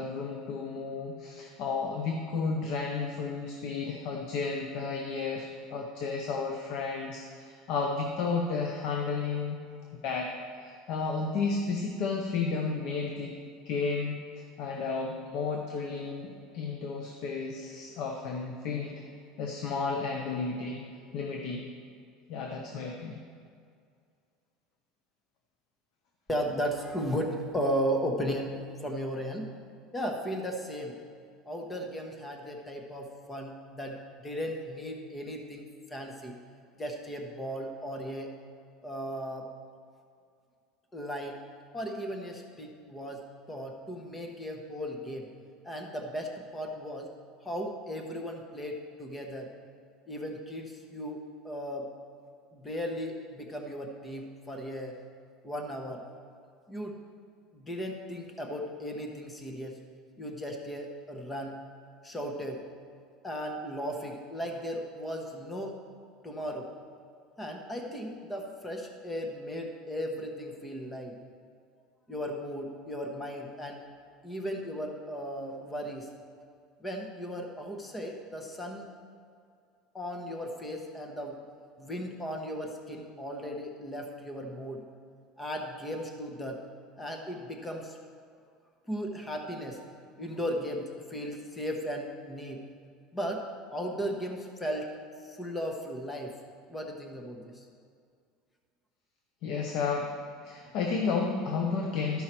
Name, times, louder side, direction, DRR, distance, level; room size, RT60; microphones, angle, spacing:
voice 1, 0.0-9.6 10.0-10.3 10.6-13.3 13.6-18.9 19.4-20.9 21.1-21.6 22.3-23.2 99.4-100.1 100.4-102.2, left 4 dB, 55° left, 1 dB, 0.8 m, -32 dB
voice 2, 26.3-29.5 29.9-31.0 31.5-34.0 34.2-36.3 36.8-38.3 38.8-39.5 40.9-41.4 41.7-45.3 45.6-47.1 47.4-49.5 50.1-51.9 52.5-54.9 55.4-56.0 56.7-56.9 57.5-59.8 60.2-61.6 62.0-62.6 63.2-65.7 66.2-66.7 67.4-71.1 72.1-73.8 74.2-76.1 76.8-78.9 79.9-81.4 81.8-84.8 85.4-86.6 87.0-88.0 88.9-89.8 90.2-92.6 93.1-94.9 95.3-96.3 96.7-97.6, equal, 10° left, 2 dB, 1.0 m, -36 dB
12.5 x 5.5 x 4.4 m, 2.2 s
cardioid pair, 145°, 0 cm